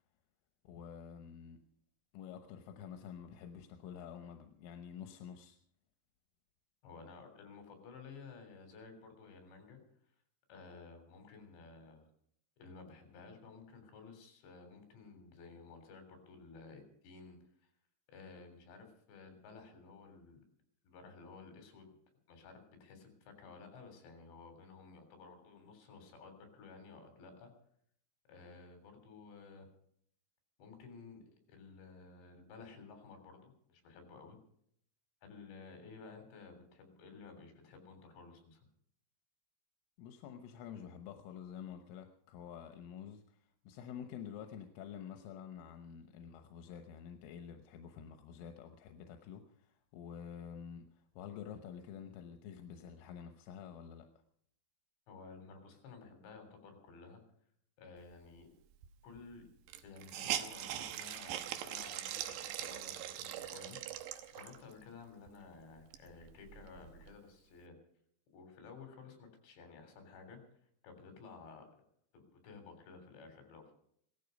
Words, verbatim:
و... واكتر فاكهة مثلا ما بتحبش تاكلها او ما ب... يعني نص نص. هو انا المفضله ليا هي زيك برضو، هي المانجا. آه ممكن آه اللي ما بحبهاش بقى ممكن خالص، آه ممكن زي ما قلت لك برضو ال- التين. آه مش عارف، آه، البلح اللي هو ال- البلح اللي هو الاسود، مش عارف بيتحسب فاكهة ولا لأ، بس يعني هو بينهم يعتبر برضو نص نص، أوقات باكله يعني أوقات لأ. آه برضو آه ممكن ال- البلح الأحمر برضو مش بحبه أوي. هل ايه بقى انت بتحب، ايه اللي مش بتحبه انت خالص مثلا؟ بص، هو مفيش حاجة مش بحبها خالص زي ما قلت لك، هو الموز. بس احنا ممكن دلوقتي نتكلم مثلا عن المخبوزات. يعني انت ايه اللي بتحبه في المخبوزات او بتحب تاكله؟ و... وهل جربت قبل كده انت اللي تخبز الحاجة نفسها ولا لا؟ هو المخبوزات انا بحبها يعتبر كلها. آه يعني كل يعني كل المخبوزات اللي انا جربتها عجبتني بشكل او بشكل كويس. جربت قبل كده اعمل انا آه كيكه قبل كده، بس آه وفي الاول خالص ما كانتش يعني احسن حاجه. كانت بتطلع بتهبط كده في الاخر لو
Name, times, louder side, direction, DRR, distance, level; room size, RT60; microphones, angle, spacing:
voice 1, 0.7-1.6 2.1-5.6 40.0-54.1, left 8 dB, 85° left, 6 dB, 3.6 m, -49 dB
voice 2, 6.8-9.8 10.5-12.1 12.6-17.7 18.1-20.4 20.8-22.0 22.3-27.5 28.3-29.7 30.6-31.2 31.5-34.4 35.2-38.7 55.1-57.2 57.8-58.5 59.0-59.5 59.8-63.8 64.3-67.8 68.3-70.4 70.8-71.7 72.1-73.7, left 4 dB, 65° left, 6 dB, 5.6 m, -54 dB
Hiss, 58.8-58.9 59.2-59.3 59.7-64.7 65.3-65.4 65.7-67.1, right 11 dB, 70° right, 3.0 m, -41 dB
18.0 x 14.0 x 5.3 m, 0.66 s
omnidirectional pair, 5.6 m